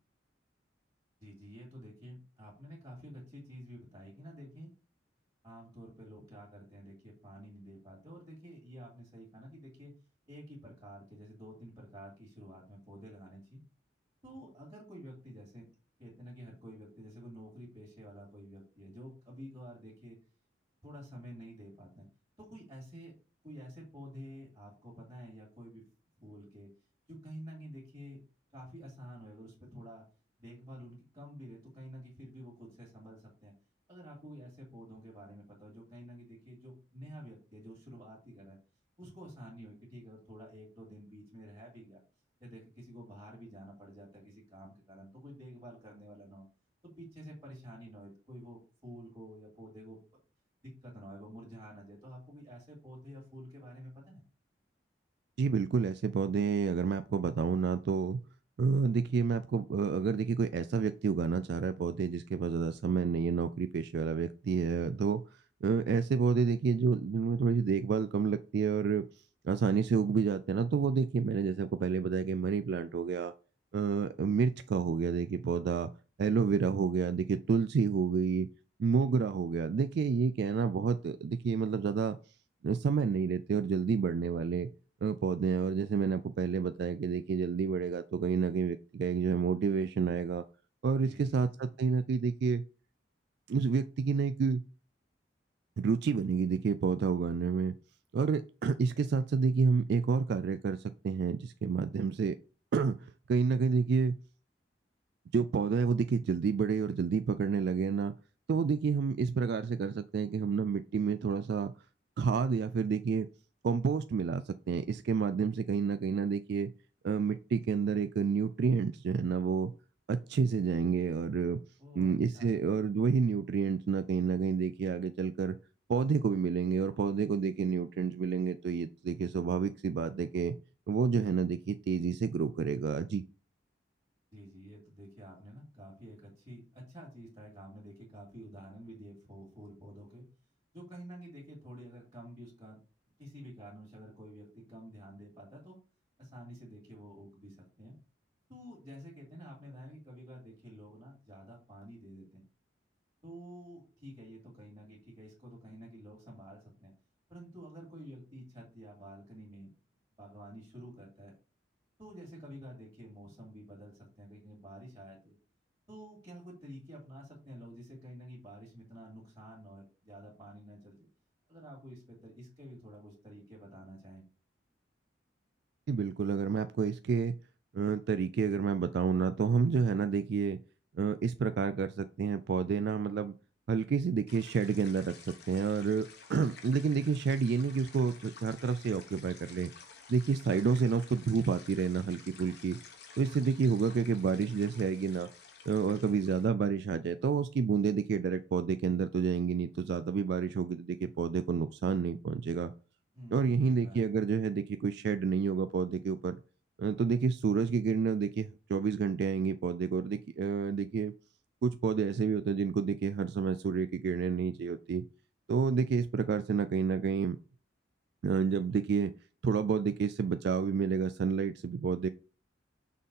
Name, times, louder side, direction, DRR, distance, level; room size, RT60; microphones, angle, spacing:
voice 1, 1.2-4.7 5.4-9.9 10.3-13.6 14.2-15.7 16.0-20.2 20.8-22.1 22.4-23.1 23.4-25.8 26.2-26.7 27.1-28.2 28.5-30.0 30.4-33.5 33.9-38.6 39.0-42.0 42.4-46.5 47.0-50.0 50.6-54.2 91.0-91.5 121.8-122.6 134.3-140.2 140.7-142.8 143.2-145.8 146.2-148.0 148.5-152.4 153.2-156.9 157.3-159.7 160.2-161.3 162.0-165.4 165.9-171.0 171.5-174.2 203.1-204.0, equal, 25° right, -5 dB, 2.4 m, -50 dB
voice 2, 55.4-58.2 58.6-65.2 65.6-69.1 69.4-73.3 73.7-75.9 76.2-78.5 78.8-82.2 82.6-84.7 85.0-90.4 90.8-92.6 93.5-94.6 95.8-97.8 98.1-102.4 102.7-104.2 105.3-108.1 108.5-111.7 112.2-113.3 113.6-116.7 117.0-119.7 120.1-121.6 122.0-125.6 125.9-130.6 130.9-133.2 175.9-177.4 177.7-180.6 180.9-183.3 183.7-189.7 190.1-192.8 193.2-195.3 195.7-202.7 203.3-206.4 206.8-211.1 211.6-215.0 215.5-217.4 218.2-219.1 219.4-222.1, right 5 dB, 60° right, 11 dB, 0.3 m, -29 dB
sound 1, 184.3-196.5, left 6 dB, 60° left, 1.1 m, -53 dB
6.4 x 3.7 x 5.3 m, 0.36 s
head